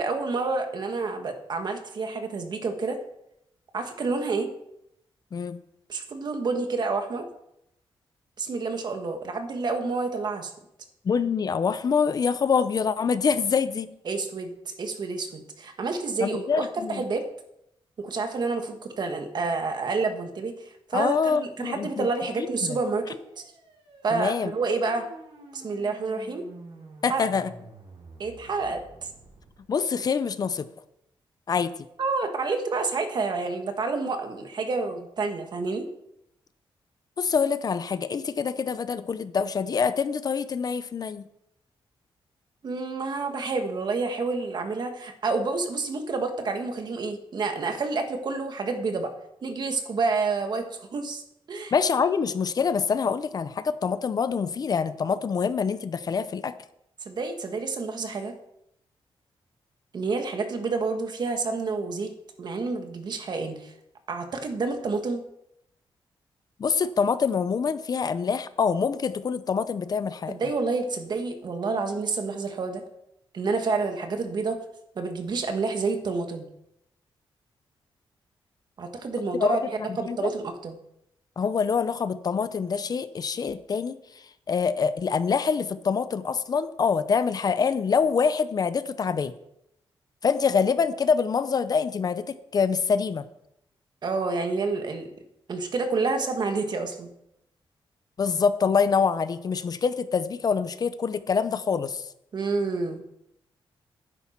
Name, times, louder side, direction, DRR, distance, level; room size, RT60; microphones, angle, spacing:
voice 1, 0.0-3.0 3.7-4.5 5.9-7.3 8.4-10.5 14.1-17.2 18.0-23.4 24.0-25.1 25.5-26.5 27.1-27.2 28.2-28.8 32.0-35.9 42.6-49.1 49.4-51.2 51.5-51.7 57.1-58.3 59.9-62.1 62.4-63.7 64.1-65.2 70.3-72.8 73.3-74.6 75.0-76.5 78.8-79.6 80.0-80.8 94.0-95.1 95.5-97.1 102.3-103.0, right 4 dB, 50° right, 6 dB, 1.6 m, -29 dB
voice 2, 11.0-13.9 16.2-17.0 20.9-22.1 22.4-22.8 24.1-24.5 27.0-27.5 29.7-30.7 31.5-31.7 37.2-41.3 51.7-56.5 66.6-70.3 79.4-79.6 79.9-80.3 81.4-84.0 84.5-89.3 90.2-93.2 98.2-102.0, left 6 dB, 45° left, 13 dB, 0.6 m, -25 dB
sound 1, 22.7-29.6, right 2 dB, 80° right, 3.7 m, -49 dB
11.5 x 9.9 x 4.6 m, 0.79 s
wide cardioid pair, 130°, 9 cm